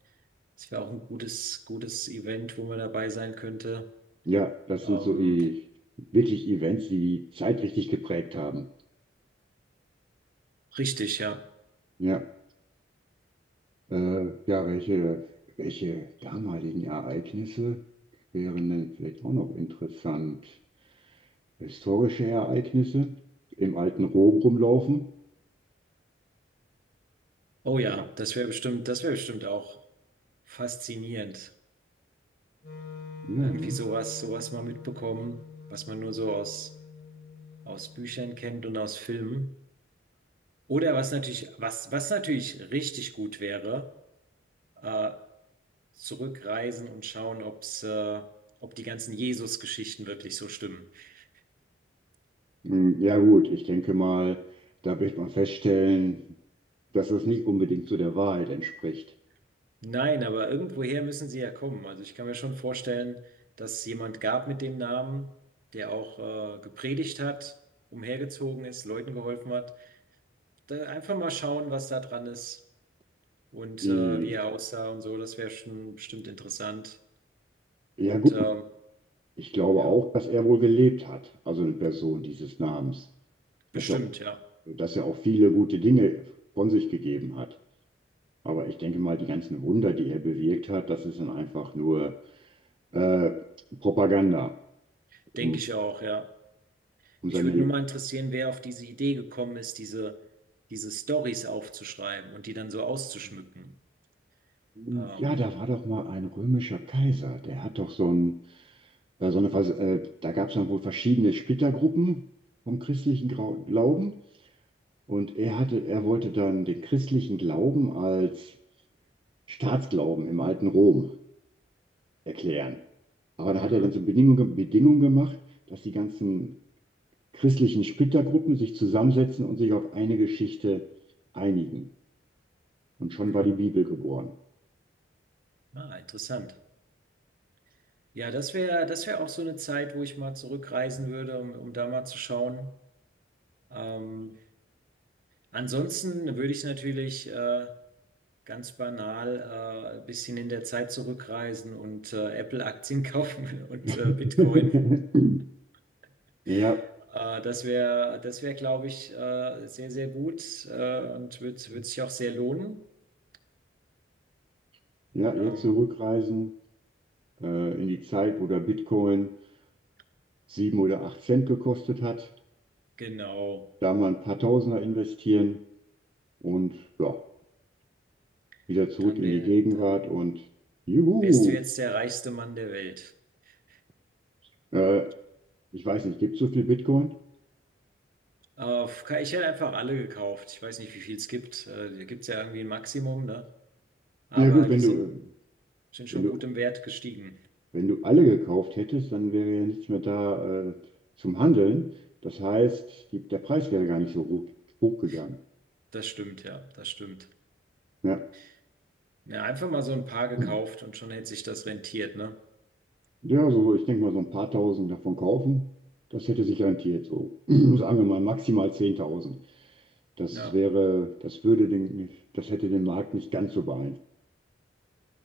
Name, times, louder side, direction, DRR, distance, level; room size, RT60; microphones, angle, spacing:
voice 1, 0.6-3.9 4.8-5.4 10.7-11.4 27.6-29.8 30.5-31.5 33.4-35.4 35.7-36.7 37.6-39.5 40.7-43.9 44.8-45.2 46.0-48.3 48.6-51.2 59.8-63.2 63.6-65.3 65.7-67.5 67.9-69.9 70.7-72.6 73.5-77.0 78.0-78.6 79.8-80.0 83.7-84.4 95.4-96.3 97.3-100.2 100.7-103.7 104.9-105.4 123.6-123.9 133.3-133.5 135.7-136.5 138.1-142.7 143.7-144.4 145.5-147.7 148.5-154.7 156.5-156.7 157.1-162.8 165.4-165.8 173.0-173.6 179.0-179.5 179.7-180.0 181.2-183.1 188.6-193.5 194.3-195.0 195.9-197.3 205.9-207.2 209.3-212.4 220.3-220.6, right 3 dB, 50° right, 11 dB, 1.0 m, -32 dB
voice 2, 4.3-5.6 6.1-8.7 12.0-12.2 13.9-15.2 15.6-17.8 18.3-20.6 21.6-23.1 23.6-25.0 33.3-33.8 52.6-54.4 54.8-56.2 56.9-59.0 73.8-74.3 78.0-78.3 79.4-81.2 81.5-83.1 83.7-84.0 84.8-86.2 86.6-87.5 88.4-92.1 92.9-93.4 93.8-94.5 95.3-95.6 97.2-97.6 104.8-108.4 109.2-112.2 112.7-114.2 115.1-118.5 119.5-121.1 122.3-122.8 123.4-125.4 125.7-126.5 127.3-130.8 131.3-131.9 133.0-134.3 153.8-155.4 156.5-156.8 165.1-166.5 167.4-169.3 170.5-172.3 173.8-175.6 176.4-177.2 178.7-180.4 180.9-181.6 184.7-185.1 185.7-187.1 194.4-195.2 196.1-196.3 197.7-200.7 201.2-201.9 202.2-204.4 204.8-205.4 208.0-208.2 210.4-210.5 213.2-215.7 216.1-219.4 220.2-224.0, right 2 dB, 30° right, 6 dB, 0.5 m, -25 dB
Wind instrument woodwind instrument, 32.6-38.7, left 4 dB, 55° left, 2.5 m, -45 dB
14.0 x 13.0 x 6.8 m, 0.85 s
head